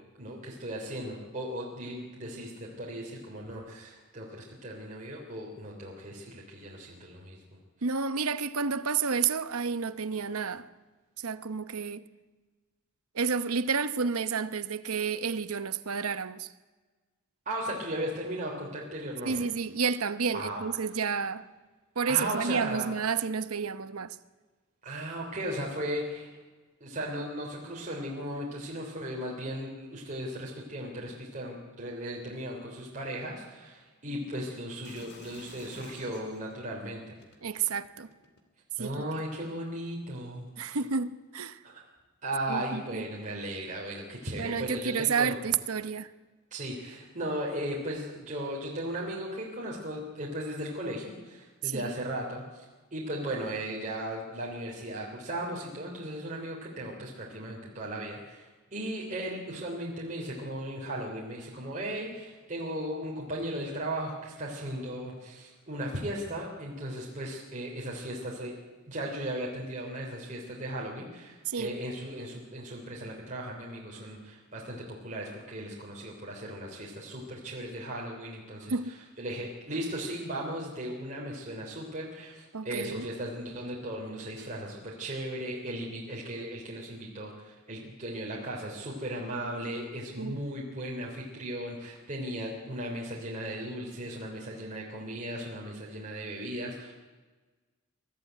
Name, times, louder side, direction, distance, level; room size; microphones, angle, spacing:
voice 1, 0.2-7.4 17.5-19.4 20.3-20.6 22.1-22.9 24.8-26.3 26.8-37.2 38.8-40.8 41.6-41.8 42.2-45.4 46.5-52.7 52.9-68.5 68.9-78.7 79.2-96.9, right 1 dB, 35° right, 3.4 m, -36 dB
voice 2, 7.8-10.7 11.2-12.0 13.1-16.5 19.3-21.5 22.0-24.2 37.4-38.1 38.8-38.9 40.6-41.6 42.5-43.1 44.4-46.1 51.6-51.9 71.5-71.8 78.7-79.0 82.5-83.0 90.2-90.4, right 5 dB, 75° right, 0.9 m, -30 dB
sound 1, 34.8-36.5 37.2-38.6 39.4-39.6, left 3 dB, 50° left, 2.9 m, -51 dB
23.0 x 13.5 x 9.2 m
head